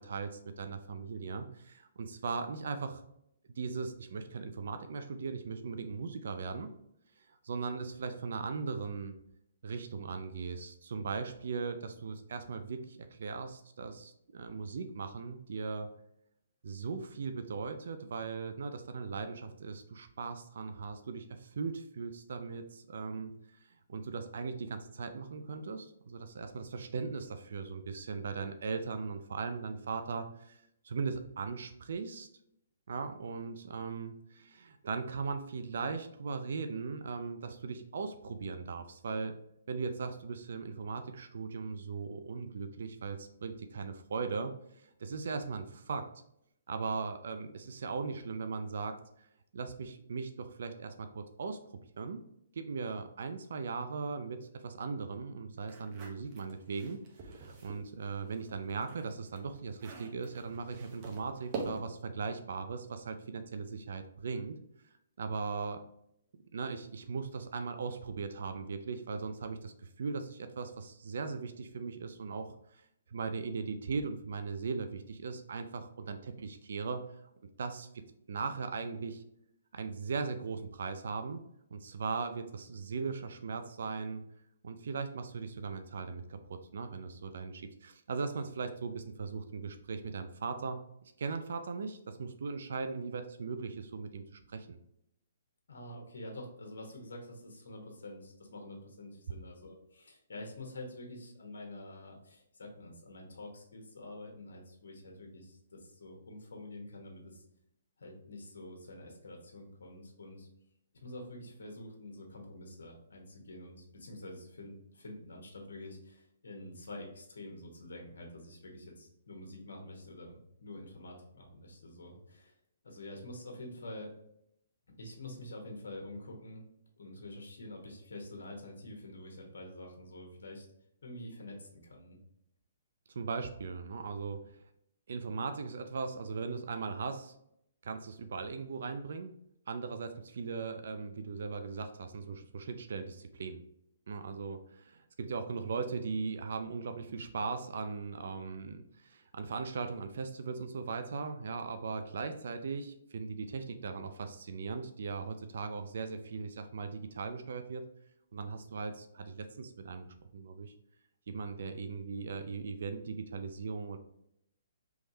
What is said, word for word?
teilst mit deiner Familie. Und zwar nicht einfach dieses: „Ich möchte keine Informatik mehr studieren, ich möchte unbedingt Musiker werden“, sondern es vielleicht von 'ner anderen Richtung angehst. Zum Beispiel, dass du es erst mal wirklich erklärst, dass, äh, Musik machen dir so viel bedeutet, weil, ne, das deine Leidenschaft ist, du Spaß dran hast, du dich erfüllt fühlst damit, ähm, und du das eigentlich die ganze Zeit machen könntest. Also, dass du erst mal das Verständnis dafür so 'n bisschen bei deinen Eltern und vor allem deinem Vater zumindest ansprichst, ja? Und, ähm, dann kann man vielleicht drüber reden, ähm, dass du dich ausprobieren darfst, weil wenn du jetzt sagst, du bist im Informatikstudium so unglücklich, weil's bringt dir keine Freude, das ist ja erst mal 'n Fakt. Aber, ähm, es ist ja auch nicht schlimm, wenn man sagt: „Lass mich mich doch vielleicht erst mal kurz ausprobieren. Gib mir ein, zwei Jahre mit etwas anderem und sei es dann die Musik meinetwegen. Und, äh, wenn ich dann merke, dass es dann doch nicht das Richtige ist, ja, dann mache ich halt Informatik oder was Vergleichbares, was halt finanzielle Sicherheit bringt. Aber, ne, ich ich muss das einmal ausprobiert haben wirklich, weil sonst habe ich das Gefühl, dass ich etwas, was sehr, sehr wichtig für mich ist und auch für meine Identität und für meine Seele wichtig ist, einfach unter 'n Teppich kehre. Und das wird nachher eigentlich einen sehr, sehr großen Preis haben. Und zwar wird das seelischer Schmerz sein und vielleicht machst du dich sogar mental damit kaputt, ne, wenn du's so dahin schiebst. Also, dass man's vielleicht so 'n bisschen versucht im Gespräch mit deinem Vater. Ich kenne deinen Vater nicht, das musst du entscheiden, inwieweit es möglich ist, so mit ihm zu sprechen. Ah, okay, ja doch, also was du gesagt hast, ist hundert Prozent das macht hundertprozentig Sinn. Also, ja, ich muss halt wirklich an meiner wie sagt man das, an meinen Talk-Skills so arbeiten, halt, wo ich halt wirklich das so umformulieren kann, damit es halt nicht so zu einer Eskalation kommt. Und ich muss auch wirklich versuchen, so Kompromisse einzugehen und beziehungsweise fin finden, anstatt wirklich in zwei Extremen so zu denken halt, dass ich wirklich jetzt nur Musik machen möchte oder nur Informatik machen möchte, so. Also ja, ich muss auf jeden Fall ich muss mich auf jeden Fall umgucken und recherchieren, ob ich vielleicht so 'ne Alternative finde, wo ich halt beide Sachen so vielleicht irgendwie vernetzen kann. Zum Beispiel, ne? Also, Informatik ist etwas also, wenn du's einmal hast, kannst du's überall irgendwo reinbringen. Andererseits gibt's viele, ähm, wie du selber gesagt hast, ne, so so Schnittstellendisziplinen, ne? Also, es gibt ja auch genug Leute, die haben unglaublich viel Spaß an, ähm an Veranstaltungen, an Festivals und so weiter, ja, aber gleichzeitig finden die die Technik daran auch faszinierend, die ja heutzutage auch sehr, sehr viel, ich sage mal, digital gesteuert wird. Und dann hast du halt hatte ich letztens mit einem gesprochen, glaube ich, jemand, der irgendwie, äh, E Event-Digitalisierung und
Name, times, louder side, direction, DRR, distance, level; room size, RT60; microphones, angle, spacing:
voice 1, 0.0-3.0 3.6-6.7 7.4-9.1 9.6-15.9 16.6-23.3 23.9-30.6 30.8-32.3 32.9-39.3 39.7-44.5 45.0-46.0 46.7-49.3 49.5-52.2 52.5-64.6 65.2-65.8 66.5-72.8 73.1-77.0 77.6-77.9 78.3-79.2 79.7-81.4 81.7-84.2 84.6-90.8 91.2-94.8 133.2-134.6 135.1-137.4 137.8-139.3 139.7-143.6 144.1-157.8 158.3-160.7 161.3-164.0, right 4 dB, 65° right, 8 dB, 0.4 m, -38 dB
sound 1, 55.6-57.9 58.3-62.1, right 3 dB, 30° right, 0.8 m, -45 dB
voice 2, 95.7-107.4 108.0-110.5 110.9-122.5 122.8-124.1 125.0-126.6 127.0-130.7 131.0-132.2, left 1 dB, 75° left, 1 dB, 1.1 m, -47 dB
3.5 x 3.1 x 2.7 m, 0.76 s
hypercardioid pair, 145°, 0 cm